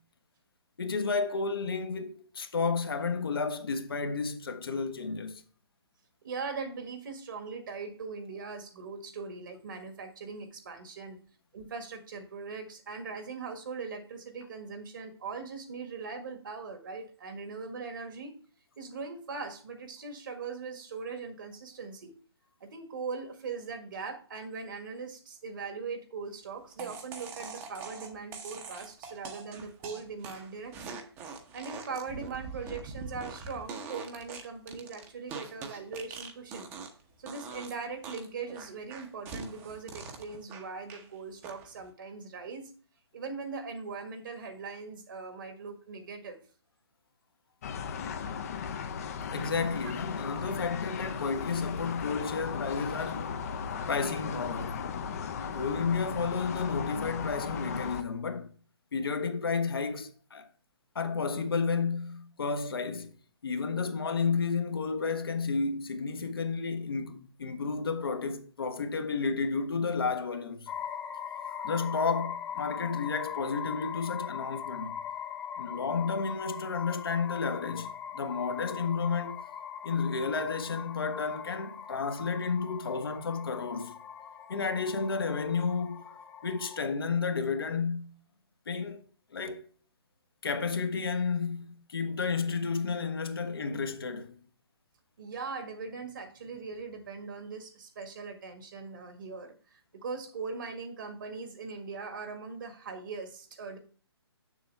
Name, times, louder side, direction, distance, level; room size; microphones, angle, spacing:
voice 1, 0.8-5.4 49.3-53.3 53.9-54.9 55.5-58.5 58.9-60.5 60.9-63.1 63.4-70.7 71.6-75.0 75.6-79.4 79.8-84.0 84.5-86.2 86.4-88.1 88.7-89.0 89.3-89.6 90.4-94.4, left 5 dB, 60° left, 1.2 m, -32 dB
voice 2, 6.2-11.2 11.5-18.3 18.8-22.1 22.6-31.0 31.5-36.7 37.2-42.7 43.1-46.4 95.2-103.8, right 4 dB, 50° right, 1.7 m, -40 dB
sound 1, 26.8-37.0 37.3-37.7 38.0-41.1 41.4-41.9, right 4 dB, 15° right, 0.9 m, -43 dB
sound 2, 47.6-58.0, left 6 dB, 35° left, 0.7 m, -36 dB
sound 3, 70.7-86.8, left 8 dB, 10° left, 0.3 m, -41 dB
7.0 x 6.6 x 3.3 m
figure-of-eight pair, 140°, 14 cm